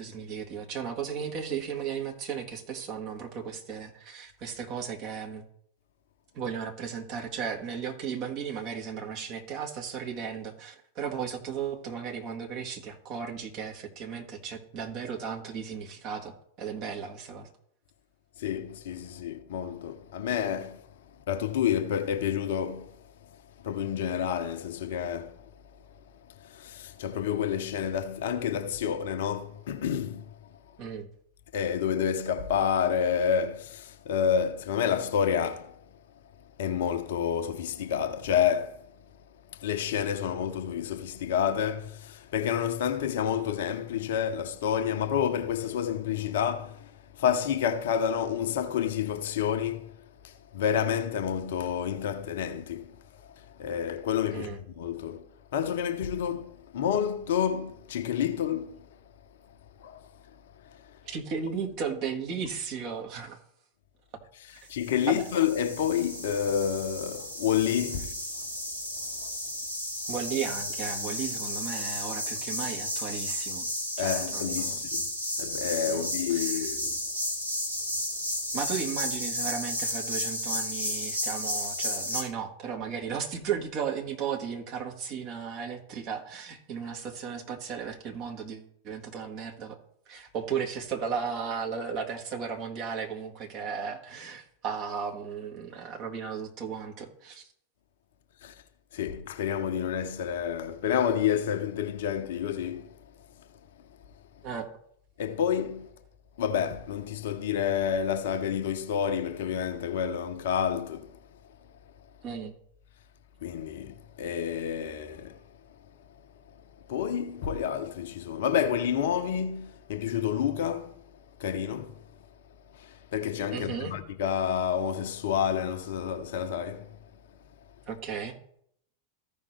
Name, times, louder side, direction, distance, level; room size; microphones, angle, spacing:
voice 1, 0.0-5.4 6.3-17.5 30.8-31.1 54.3-54.6 61.1-63.4 65.1-65.3 70.1-73.7 74.0-74.8 75.9-76.7 78.5-89.8 90.1-97.5 104.4-104.7 112.2-112.5 123.5-123.9 127.9-128.3, right 6 dB, 40° right, 1.7 m, -35 dB
voice 2, 18.4-20.8 21.3-22.9 23.6-25.3 26.4-30.3 31.5-35.7 36.6-38.8 39.6-46.9 47.2-49.9 50.2-52.9 53.6-55.2 55.5-58.8 59.8-60.0 64.7-68.1 69.2-69.3 74.0-75.0 75.4-77.0 98.4-98.5 98.9-103.0 105.2-105.9 106.4-111.1 113.4-115.4 116.9-120.9 121.4-122.0 122.8-127.0, left 8 dB, 55° left, 0.7 m, -29 dB
sound 1, 64.7-82.2, equal, 85° right, 1.6 m, -33 dB
14.5 x 5.2 x 3.3 m
figure-of-eight pair, 90°, 0 cm